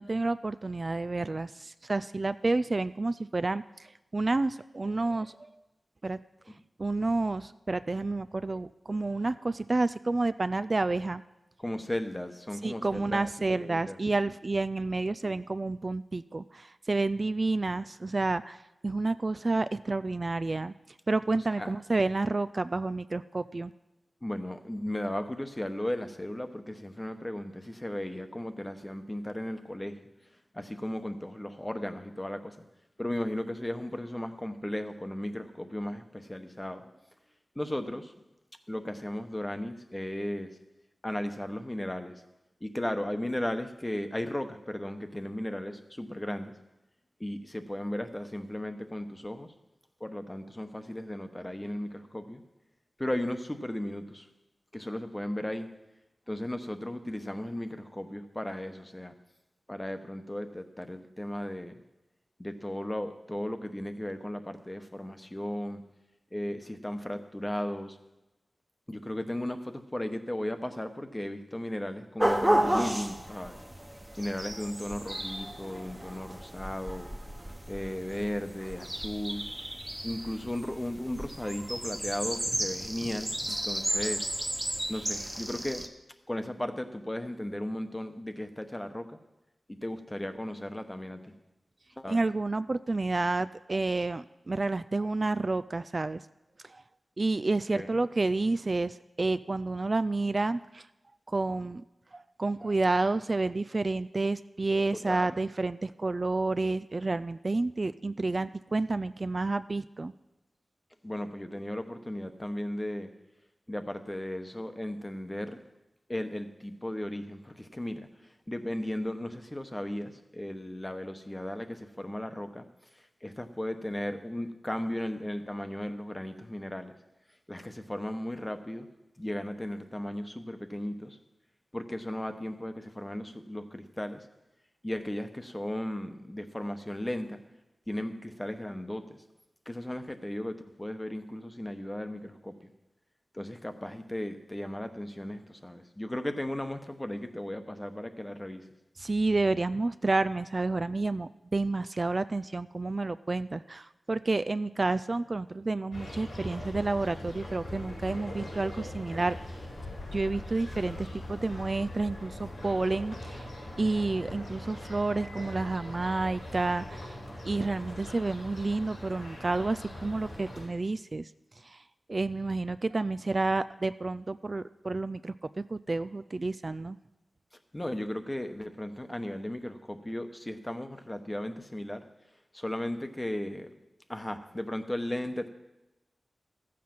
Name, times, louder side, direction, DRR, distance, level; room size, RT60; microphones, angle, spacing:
voice 1, 0.0-5.5 6.0-6.2 6.8-11.2 12.6-20.7 21.1-23.7 92.1-96.2 96.6-96.8 97.2-100.9 101.3-101.8 102.1-110.1 149.0-159.4 160.1-163.5 163.8-167.1 167.4-171.3 171.6-171.8 172.1-177.0, right 3 dB, 45° right, 13 dB, 0.3 m, -30 dB
voice 2, 11.6-13.3 13.6-14.0 21.6-21.7 24.2-30.0 30.5-32.6 33.0-36.8 37.5-38.1 38.7-40.5 41.0-42.2 42.6-46.5 47.2-49.5 50.0-52.4 53.0-54.3 54.7-55.7 56.3-59.1 59.7-61.7 62.4-65.8 66.3-68.0 68.9-73.6 74.2-77.1 77.7-79.4 80.0-84.3 84.9-85.9 86.3-89.2 89.7-91.3 92.0-92.2 97.7-97.9 105.0-105.3 111.0-113.1 113.7-115.6 116.1-122.6 123.2-126.9 127.5-128.9 129.2-131.2 131.7-134.2 134.8-137.4 137.9-139.2 139.7-142.7 143.3-148.7 177.7-182.0 182.5-183.7 184.1-185.5, left 1 dB, 20° left, 8 dB, 1.0 m, -36 dB
sound 1, 72.2-85.9, right 1 dB, 10° right, 1.0 m, -33 dB
sound 2, 155.9-170.7, left 1 dB, 85° left, 5.2 m, -41 dB
14.0 x 7.5 x 6.0 m, 0.98 s
wide cardioid pair, 65°, 0 cm